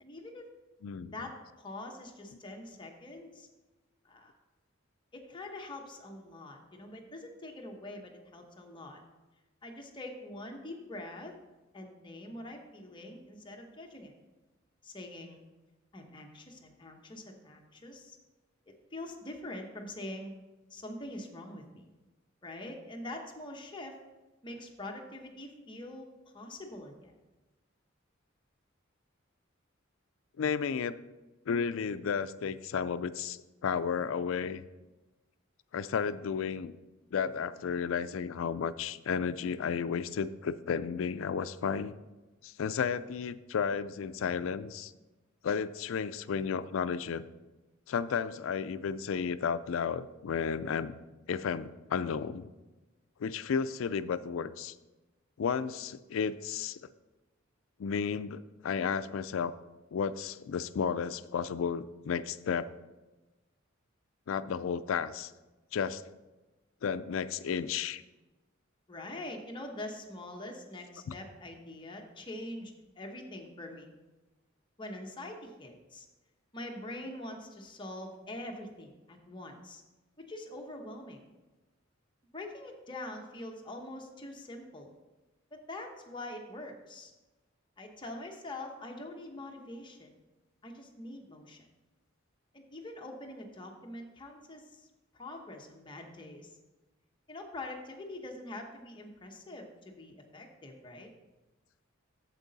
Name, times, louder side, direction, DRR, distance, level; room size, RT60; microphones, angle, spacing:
voice 1, 0.0-0.4 1.1-3.5 4.0-4.3 5.1-9.0 9.6-11.3 11.7-14.1 14.8-15.4 15.9-18.2 18.9-20.3 20.7-21.9 22.4-24.0 24.4-26.1 26.3-27.1 68.9-73.9 74.8-76.0 76.5-79.8 80.3-81.2 82.3-84.9 85.5-87.1 87.8-90.1 90.6-91.7 92.5-94.9 95.1-96.5 97.3-101.1, left 1 dB, 25° left, 2 dB, 1.0 m, -44 dB
voice 2, 0.8-1.2 30.4-31.0 31.5-34.6 35.7-36.7 37.1-41.9 42.4-44.9 45.4-47.2 47.9-50.9 51.3-52.5 53.2-54.7 55.4-56.9 57.8-59.5 59.9-62.7 64.3-65.3 65.7-66.0 66.8-68.0 71.1-71.2, left 6 dB, 75° left, 14 dB, 0.4 m, -33 dB
8.2 x 7.4 x 4.0 m, 1.1 s
head